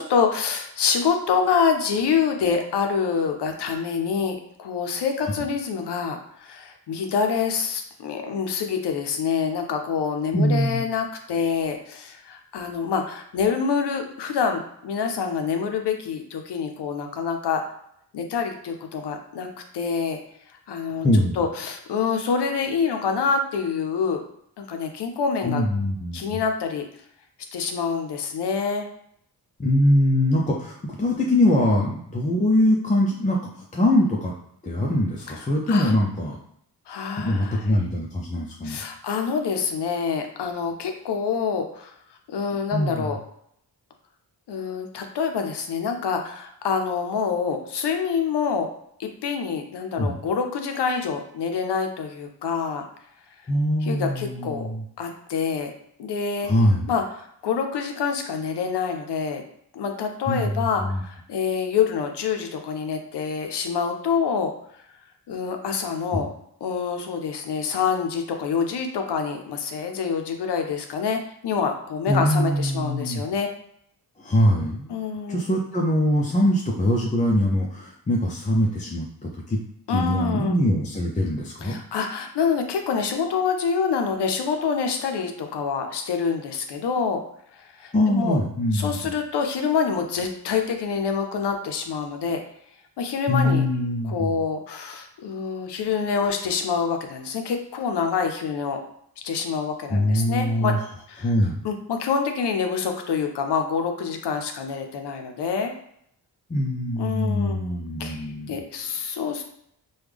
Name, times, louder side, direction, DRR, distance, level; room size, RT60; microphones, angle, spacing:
voice 1, 0.0-17.6 18.1-20.2 20.7-21.1 21.3-24.2 24.6-25.6 26.1-26.8 27.5-28.9 35.4-35.9 36.9-37.9 38.6-41.9 42.3-43.2 44.5-48.7 49.0-52.9 53.8-54.7 55.0-55.7 56.0-56.5 56.9-59.4 59.7-64.8 65.3-66.3 66.6-73.5 74.9-75.4 79.9-80.6 81.6-87.2 87.5-88.4 88.7-92.4 93.0-93.7 94.0-98.8 99.2-100.8 101.1-101.3 101.6-105.7 107.0-109.4, left 6 dB, 70° left, 5 dB, 0.5 m, -26 dB
voice 2, 10.3-10.9 21.0-21.4 25.4-26.4 29.6-33.4 33.7-34.3 34.6-36.4 37.2-38.8 42.7-43.2 50.0-50.2 53.5-54.8 56.4-56.9 60.3-60.5 60.8-61.0 66.1-66.3 72.1-73.2 74.2-74.9 75.3-79.6 79.9-81.8 87.9-88.9 93.3-94.3 99.9-100.8 101.2-101.6 106.5-108.5, left 1 dB, 20° left, -2 dB, 0.4 m, -22 dB
3.2 x 2.2 x 3.4 m, 0.70 s
cardioid pair, 75°, 42 cm